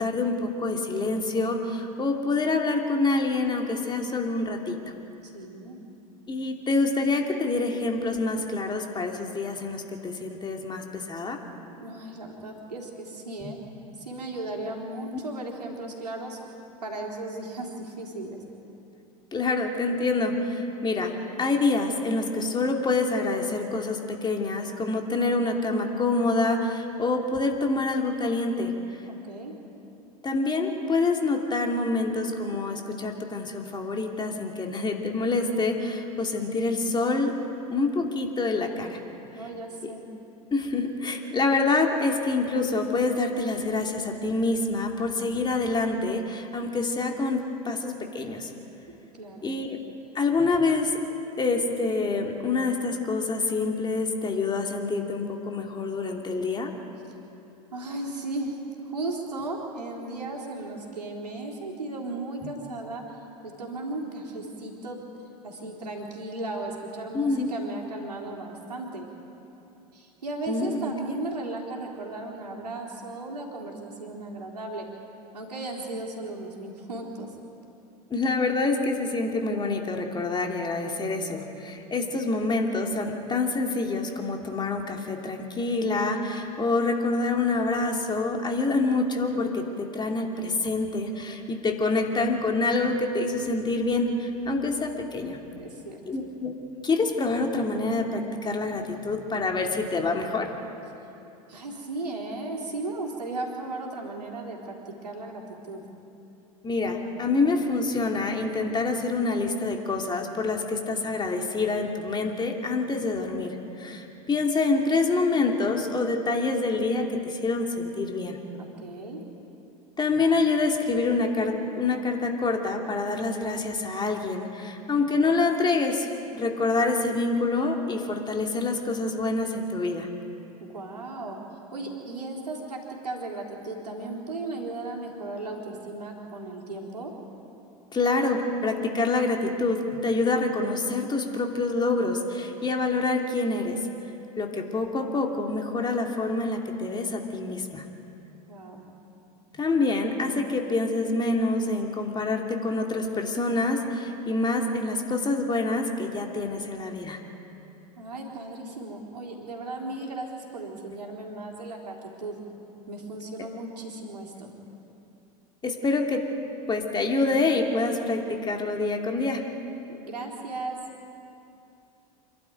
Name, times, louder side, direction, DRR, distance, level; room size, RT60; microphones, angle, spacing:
voice 1, 0.0-4.8 6.3-11.4 13.4-13.5 19.3-28.7 30.2-37.3 37.7-39.0 40.5-48.5 49.4-49.8 50.1-50.9 51.4-56.7 67.1-67.5 70.5-70.8 78.1-95.4 96.1-96.5 96.8-100.5 106.6-118.4 120.0-130.1 137.9-143.8 144.4-147.9 149.5-157.2 165.6-166.3 166.7-169.4, left 3 dB, 25° left, 2 dB, 2.8 m, -26 dB
voice 2, 5.2-5.8 11.8-13.6 14.0-16.4 16.8-18.4 29.1-29.5 39.3-40.1 49.1-49.5 57.7-63.1 63.4-65.0 65.4-69.1 69.9-74.9 75.3-77.3 95.6-96.0 101.5-105.8 118.6-119.3 130.6-131.4 131.7-137.2 148.5-148.8 158.0-162.4 162.9-164.5 169.9-170.8, right 2 dB, 90° right, -1 dB, 3.8 m, -36 dB
27.5 x 12.5 x 9.3 m, 2.9 s
hypercardioid pair, 85°, 20 cm